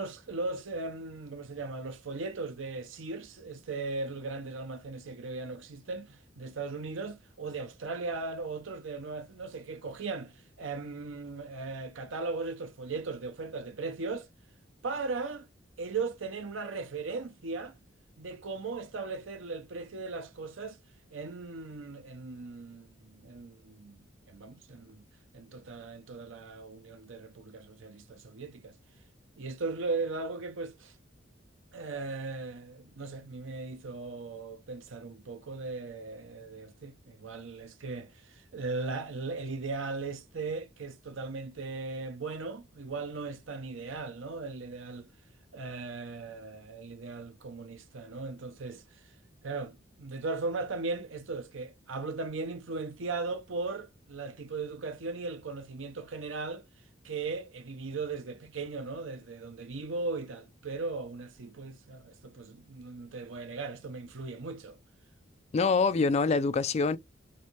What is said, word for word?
Los, los um, ¿cómo se llama? Los folletos de Sears, este, los grandes almacenes que creo ya no existen, de Estados Unidos o de Australia o otros de Nueva, no sé, que cogían um, uh, catálogos, estos folletos de ofertas de precios, para ellos tener una referencia de cómo establecer el precio de las cosas en, en, en, en, vamos, en, en, toda, en toda la Unión de Repúblicas Socialistas Soviéticas. Y esto es algo que, pues, eh, no sé, a mí me hizo pensar un poco de, de hostia, igual es que la, el ideal este, que es totalmente bueno, igual no es tan ideal, ¿no? El ideal, eh, el ideal comunista, ¿no? Entonces, claro, de todas formas también, esto es que hablo también influenciado por el tipo de educación y el conocimiento general que he vivido desde pequeño, ¿no? Desde donde vivo y tal, pero aún así, pues, esto pues no te voy a negar, esto me influye mucho. No, obvio, ¿no? La educación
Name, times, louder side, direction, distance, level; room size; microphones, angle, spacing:
voice 1, 0.0-14.3 14.8-15.5 15.8-17.7 18.2-20.8 21.1-25.0 25.3-28.8 29.4-30.9 31.7-45.1 45.5-48.8 49.4-56.6 57.0-64.8, right 3 dB, 75° right, 0.7 m, -38 dB
voice 2, 65.5-67.0, left 4 dB, 35° left, 0.3 m, -25 dB
3.1 x 2.7 x 2.9 m
head